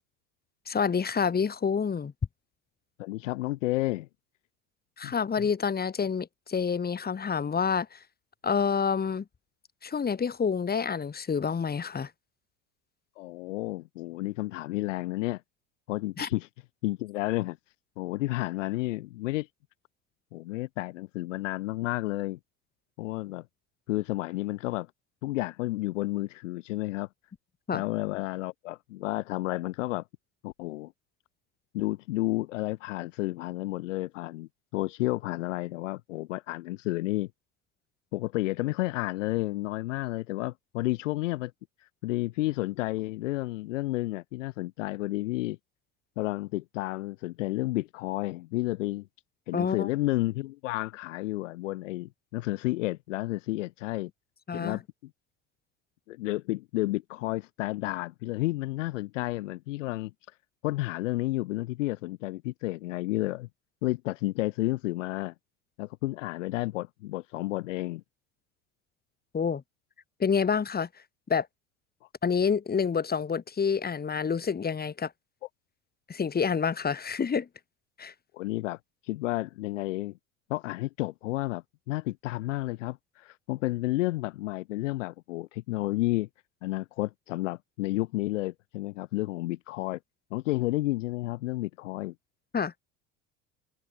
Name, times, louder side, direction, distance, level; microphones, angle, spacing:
voice 1, 0.7-2.1 5.0-8.0 8.4-9.2 9.8-12.1 16.2-16.3 27.7-27.8 49.5-49.9 54.5-54.8 69.3-69.6 70.2-70.9 71.3-71.5 72.2-75.1 76.1-77.5 78.0-78.1 92.5-92.7, left 6 dB, 25° left, 2.7 m, -28 dB
voice 2, 3.0-4.1 5.0-5.1 5.4-5.5 13.2-15.4 15.9-16.5 16.8-17.6 18.0-19.5 20.3-22.4 23.0-23.4 23.9-24.9 25.2-27.1 27.7-30.0 30.4-30.9 31.7-37.3 38.1-41.5 42.0-45.6 46.2-49.1 49.5-54.1 54.5-54.8 56.1-60.1 60.6-63.5 63.8-65.3 65.8-68.0 78.3-78.8 79.0-80.2 80.5-86.3 86.6-90.0 90.3-92.1, left 18 dB, 70° left, 1.3 m, -31 dB
hypercardioid pair, 70°, 39 cm